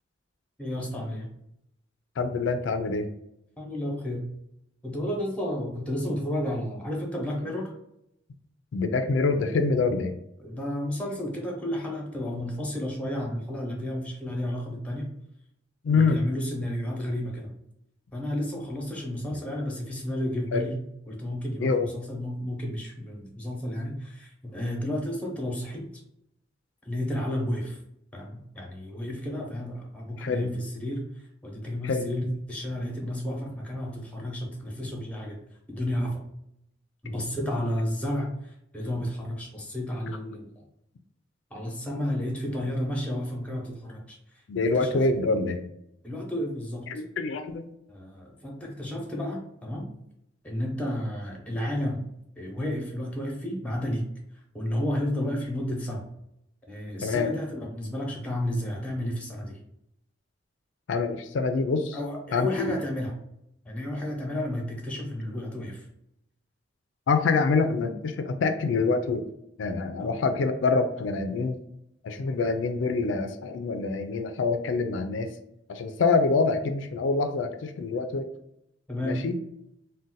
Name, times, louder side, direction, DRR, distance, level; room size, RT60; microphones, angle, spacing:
voice 1, 0.6-1.3 3.6-4.3 4.8-7.7 10.4-15.1 15.9-17.5 18.1-20.8 21.1-25.9 26.8-27.8 28.1-31.1 31.4-35.4 35.7-36.2 37.0-40.5 41.5-44.2 44.6-44.9 46.0-46.9 47.9-49.9 50.4-52.1 52.4-54.1 54.5-56.0 56.7-59.6 61.9-63.1 63.6-65.8 70.0-70.1 78.9-79.3, left 1 dB, 5° left, 0 dB, 0.7 m, -32 dB
voice 2, 2.2-3.1 8.7-10.2 15.8-16.2 20.5-20.6 21.6-21.9 30.2-30.5 31.8-32.1 44.5-45.6 46.9-47.7 57.0-57.3 60.9-62.0 62.3-62.7 67.1-69.2 69.6-71.6 72.0-75.3 75.7-78.3 79.0-79.4, left 4 dB, 85° left, 7 dB, 0.4 m, -25 dB
2.6 x 2.1 x 3.9 m, 0.78 s
head